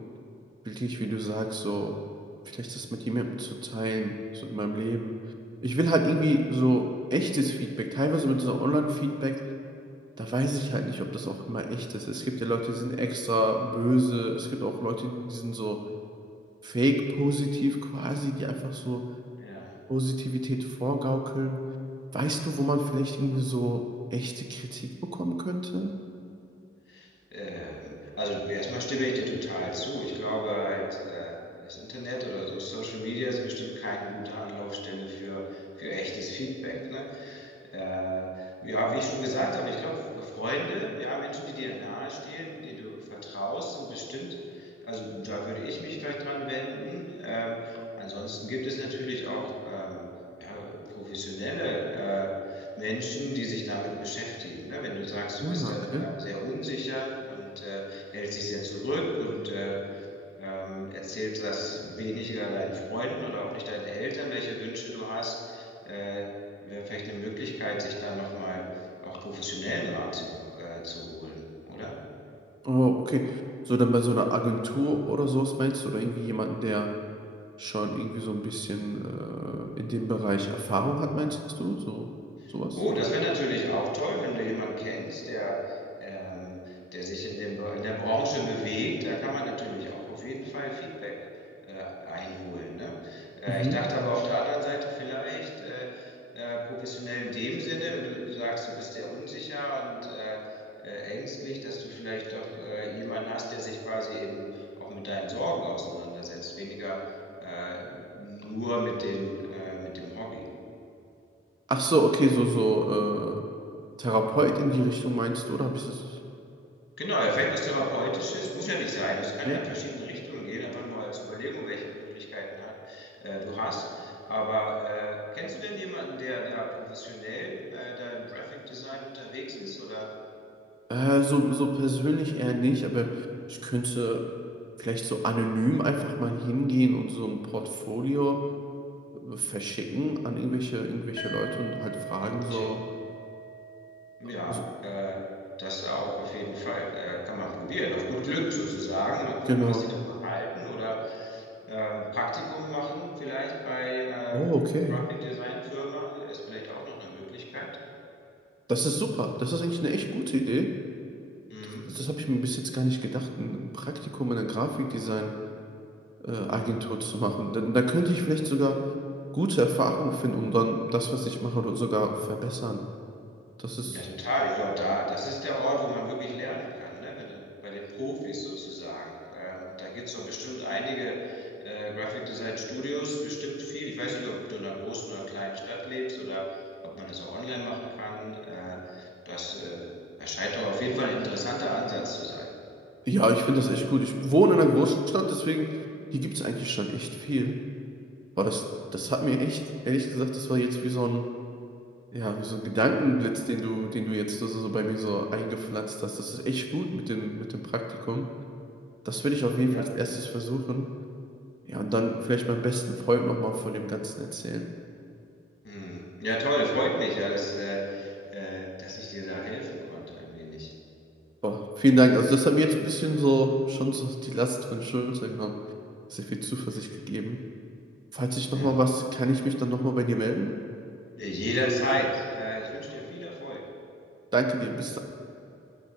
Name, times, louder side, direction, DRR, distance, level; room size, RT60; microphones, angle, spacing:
voice 1, 0.7-2.0 2.5-5.1 5.6-9.4 10.2-15.8 16.6-19.0 19.9-21.6 22.1-23.8 24.1-25.9 55.4-56.0 72.6-76.9 77.6-82.1 82.5-82.8 93.6-93.8 111.7-113.4 114.0-116.2 119.4-119.6 130.9-134.2 134.8-138.4 139.2-142.8 144.5-144.6 149.5-149.8 154.3-155.0 158.7-160.7 161.9-165.3 166.2-168.9 169.3-172.8 173.6-174.1 193.1-195.8 196.1-197.5 198.4-198.6 198.9-201.2 202.1-208.3 209.0-210.9 211.7-214.6 221.4-225.5 226.1-227.4 228.1-230.5 234.3-235.0, right 1 dB, 25° right, 5 dB, 0.4 m, -27 dB
voice 2, 19.4-19.8 26.9-50.1 50.4-60.1 60.4-66.3 66.6-72.0 82.4-91.1 91.7-107.0 107.4-110.4 115.5-115.7 117.0-130.1 142.2-142.7 144.2-145.3 145.6-154.5 154.9-157.7 161.5-161.9 166.5-166.7 173.8-189.9 190.2-192.5 209.7-209.9 215.6-220.7 228.5-228.8 231.2-233.6, equal, 65° left, 0 dB, 1.3 m, -33 dB
sound 1, 141.2-145.0, right 5 dB, 25° left, 0.8 m, -40 dB
6.7 x 5.5 x 5.8 m, 2.6 s
head